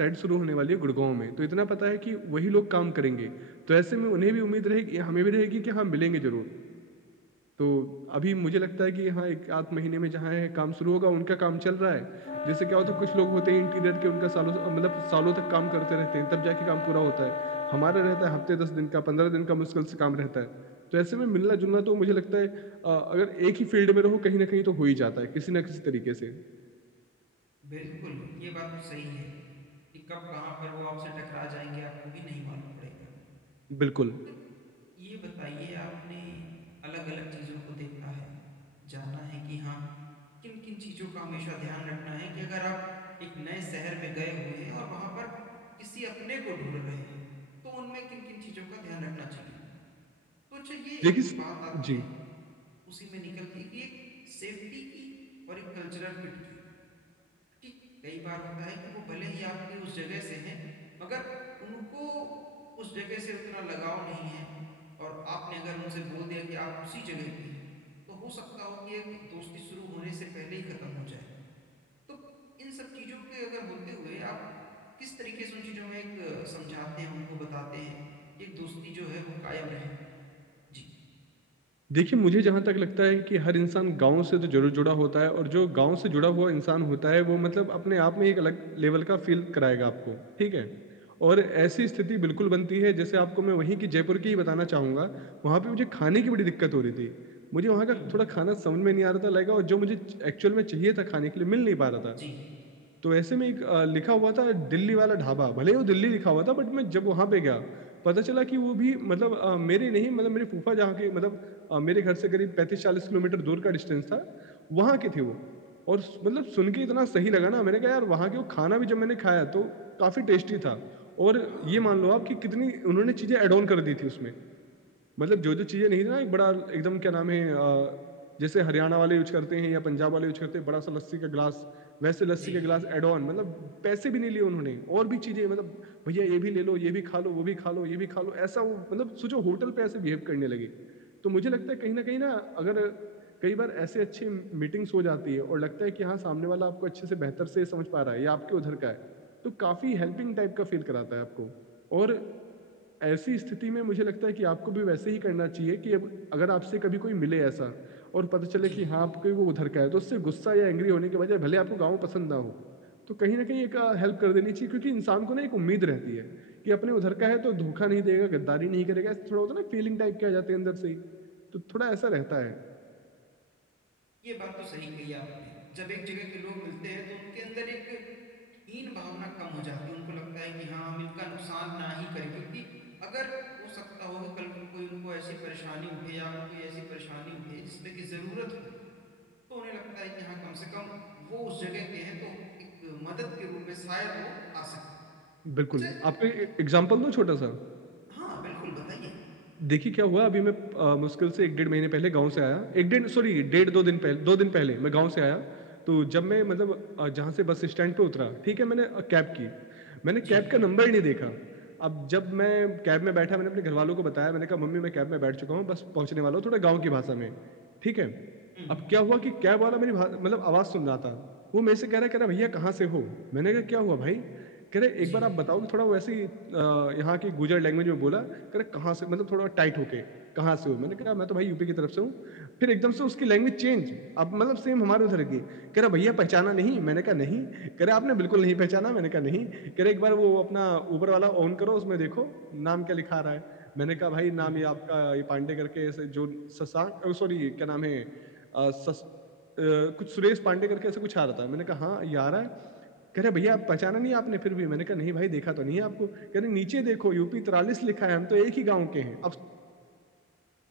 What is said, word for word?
Site शुरू होने वाली है गुड़गांव में, तो इतना पता है कि वही लोग काम करेंगे, तो ऐसे में उन्हें भी उम्मीद रहेगी, हमें भी रहेगी कि हाँ मिलेंगे जरूर। तो अभी मुझे लगता है कि हाँ एक आध महीने में जहाँ है काम शुरू होगा, उनका काम चल रहा है। जैसे क्या होता है, कुछ लोग होते हैं इंटीरियर के, उनका सालों मतलब सालों तक काम करते रहते हैं, तब जाके काम पूरा होता है। हमारा रहता है हफ्ते दस दिन का, पंद्रह दिन का मुश्किल से काम रहता है। तो ऐसे में मिलना जुलना तो मुझे लगता है अगर एक ही फील्ड में रहो कहीं ना कहीं तो हो ही जाता है किसी ना किसी तरीके से। बिल्कुल, ये बात तो सही है कि कब कहाँ पर वो आपसे टकरा जाएँगे आपको भी नहीं मालूम पड़ेगा। बिल्कुल। तो ये बताइए आपने अलग-अलग चीज़ों को देखा है, जाना है कि हाँ, किन-किन चीज़ों का हमेशा ध्यान रखना है कि अगर आप एक नए शहर में गए हुए हैं और वहाँ पर किसी अपने को ढूँढ रहे हैं, तो उनमें किन-किन चीज़ों का ध्यान रखना चाहिए? तो चलिए एक देखिए स- बात आती जी। है उसी में निकल के कि एक सेफ्टी की और एक कल्चरल फिट की। कि कई बार होता है कि वो भले ही आपकी उस जगह से हैं, मगर उनको उस जगह से उतना लगाव नहीं है और आपने अगर उनसे बोल दिया कि आप उसी जगह के हैं, तो हो सकता हो कि एक दोस्ती शुरू होने से पहले ही खत्म हो जाए। तो इन सब चीज़ों के अगर होते हुए आप किस तरीके से उन चीज़ों में एक अ, समझाते हैं, उनको बताते हैं कि एक दोस्ती जो है वो कायम रहे? जी। देखिए, मुझे जहाँ तक लगता है कि हर इंसान गाँव से तो ज़रूर जुड़ा होता है, और जो गाँव से जुड़ा हुआ इंसान होता है वो मतलब अपने आप में एक अलग लेवल का फ़ील कराएगा आपको, ठीक है? और ऐसी स्थिति बिल्कुल बनती है, जैसे आपको मैं वहीं की जयपुर की ही बताना चाहूँगा। वहाँ पे मुझे खाने की बड़ी दिक्कत हो रही थी। मुझे वहाँ का हुँ। थोड़ा खाना समझ में नहीं आ रहा था लगा, और जो मुझे एक्चुअल में चाहिए था खाने के लिए मिल नहीं पा रहा था। जी। तो ऐसे में एक अ, लिखा हुआ था दिल्ली वाला ढाबा, भले ही वो दिल्ली लिखा हुआ था, बट मैं जब वहाँ पे गया, पता चला कि वो भी मतलब अ, मेरे नहीं, मतलब मेरे फूफा जहाँ के, मतलब अ, मेरे घर से करीब पैंतीस चालीस किलोमीटर दूर का डिस्टेंस था, वहाँ के थे वो। और स मतलब सुन के इतना सही लगा ना, मैंने कहा यार वहाँ के वो खाना भी जब मैंने खाया तो काफ़ी टेस्टी था। और ये मान लो आप कि कितनी उन्होंने चीज़ें ऐड ऑन कर दी थी उसमें। मतलब जो-जो चीज़ें नहीं थी ना, एक बड़ा एकदम क्या नाम है अ, जैसे हरियाणा वाले यूज़ करते हैं या पंजाब वाले यूज़ करते हैं, बड़ा-सा लस्सी का ग्लास, वैसे लस्सी जी। का ग्लास ऐड ऑन, मतलब पैसे भी नहीं लिए उन्होंने, और भी चीज़ें मतलब भैया ये भी ले लो, ये भी खा लो, वो भी खा लो, ये भी खा लो, ऐसा वो मतलब सोचो होटल पे ऐसे बिहेव करने लगे। तो मुझे लगता है कहीं न कहीं ना, अगर कई बार ऐसे अच्छी मीटिंग्स हो जाती है और लगता है कि हाँ, सामने वाला आपको अच्छे से बेहतर से समझ पा रहा है या आपके उधर का है, तो काफ़ी हेल्पिंग टाइप का फ़ील कराता है आपको। और ऐसी स्थिति में मुझे लगता है कि आपको भी वैसे ही करना चाहिए कि अब अगर आपसे कभी कोई मिले ऐसा और पता चले कि जी। हाँ आपके वो उधर का है, तो उससे गुस्सा या एंग्री होने के बजाय, भले आपको गाँव पसंद ना हो, तो कहीं ना कहीं एक हेल्प कर देनी चाहिए, क्योंकि इंसान को ना एक उम्मीद रहती है कि अपने उधर का है तो धोखा नहीं देगा, गद्दारी नहीं करेगा, ऐसा थोड़ा होता है ना, फीलिंग टाइप के आ जाते हैं अंदर से ही, तो थोड़ा ऐसा रहता है। ये बात तो सही कही आपने। जब एक जगह के लोग मिलते हैं तो उनके अंदर एक हीन भावना कम हो जाती है। उनको लगता है कि हाँ, हम इनका नुकसान ना ही करें, क्योंकि अगर हो सकता हो कि कल को कोई उनको ऐसी परेशानी उठे या कोई ऐसी परेशानी उठे जिसमें कि ज़रूरत हो, तो उन्हें लगता है कि हाँ, कम से कम वो उस जगह के हैं तो एक मदद के रूप में शायद वो आ सकें। बिल्कुल, अच्छा। आपको एग्जाम्पल दो छोटा सा। हाँ, बिल्कुल बताइए। देखिए क्या हुआ, अभी मैं अ, मुश्किल से एक डेढ़ महीने पहले गाँव से आया। एक डेढ़ सॉरी डेढ़ दो दिन पहले दो दिन पहले मैं गाँव से आया। तो जब मैं मतलब अ, जहाँ से बस स्टैंड पे उतरा, ठीक है, मैंने अ, कैब की। मैंने जी। कैब का नंबर ही नहीं देखा। अब जब मैं कैब में बैठा, मैंने अपने घरवालों को बताया, मैंने कहा मम्मी मैं कैब में बैठ चुका हूँ, बस पहुँचने वाला हूँ, थोड़ा गाँव की भाषा में, ठीक है। हुँ। अब क्या हुआ कि कैब वाला मेरी भा मतलब आवाज़ सुन रहा था। वो मेरे से कह रहा है, कह रहा है भैया कहाँ से हो? मैंने कहा क्या हुआ भाई? कह रहे एक बार जी। आप बताओ, कि थोड़ा वो ऐसे ही अ, यहाँ की गुर्जर लैंग्वेज में बोला, कह रहे कहाँ से, मतलब थोड़ा टाइट होके, कहाँ से हो? मैंने कहा मैं तो भाई यूपी की तरफ से हूँ। फिर एकदम से उसकी लैंग्वेज चेंज, अब मतलब सेम हमारे उधर की। कह रहा भैया पहचाना नहीं? मैंने कहा नहीं। कह रहा आपने बिल्कुल नहीं पहचाना? मैंने कहा नहीं। कह रहे एक बार वो अपना ऊबर वाला ऑन करो, उसमें देखो नाम क्या लिखा आ रहा है। मैंने कहा भाई नाम ये आपका ये पांडे करके, ऐसे जो शशांक सॉरी क्या नाम है अ, सस अ, कुछ सुरेश पांडे करके ऐसे कुछ आ रहा था। मैंने कहा हाँ ये आ रहा है। कह रहे भैया आप पहचाना नहीं आपने फिर भी? मैंने कहा नहीं भाई देखा तो नहीं है आपको। कह रहे नीचे देखो यूपी तिरालीस लिखा है, हम तो एक ही गाँव के हैं। अब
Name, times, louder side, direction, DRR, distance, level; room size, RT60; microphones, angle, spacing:
voice 1, 0.0-3.3 3.7-6.5 7.6-12.1 12.4-17.3 17.7-20.5 20.9-22.5 22.8-26.4 33.7-34.2 51.0-51.3 51.7-52.0 81.9-90.7 91.2-95.1 95.4-97.1 97.5-102.2 103.0-107.6 108.0-111.4 111.7-114.3 114.7-115.4 115.9-119.7 120.0-120.8 121.2-124.3 125.2-127.9 128.4-131.5 132.0-135.8 136.1-140.7 141.2-142.9 143.4-149.0 149.4-151.5 151.9-152.2 153.0-157.8 158.1-162.5 163.2-166.3 166.6-171.0 171.5-172.6 195.4-197.6 199.6-205.4 205.9-209.5 209.9-211.4 211.8-217.3 217.8-218.1 218.9-221.2 221.5-224.2 224.7-228.3 228.5-230.0 230.4-233.9 234.2-235.4 235.7-243.4 243.8-248.1 248.5-249.0 249.6-252.5 253.1-259.4, right 4 dB, 90° right, 16 dB, 0.7 m, -26 dB
sound 1, 12.2-18.5, left 5 dB, 35° left, 0.9 m, -33 dB
voice 2, 27.6-29.3 30.1-33.1 35.0-36.5 36.8-38.3 38.8-39.8 40.4-42.8 43.2-45.3 45.8-47.3 47.6-49.6 50.5-52.1 52.9-53.9 54.3-55.1 55.5-56.6 57.6-57.7 58.0-60.6 61.0-61.3 61.6-62.3 62.8-64.5 65.0-67.6 68.1-71.2 72.1-72.2 72.6-74.4 75.0-78.0 78.4-79.9 80.7-80.8 97.9-98.1 102.2-102.4 121.5-121.8 132.3-132.6 158.6-158.8 174.2-178.1 178.7-182.6 183.0-183.3 183.6-188.7 189.5-190.9 191.2-192.4 192.8-194.8 195.7-195.9 198.1-199.1 210.2-210.4 218.5-218.8 225.0-225.2 244.4-244.5, right 1 dB, 45° right, 2 dB, 4.0 m, -40 dB
24.0 x 24.0 x 8.1 m, 2.3 s
head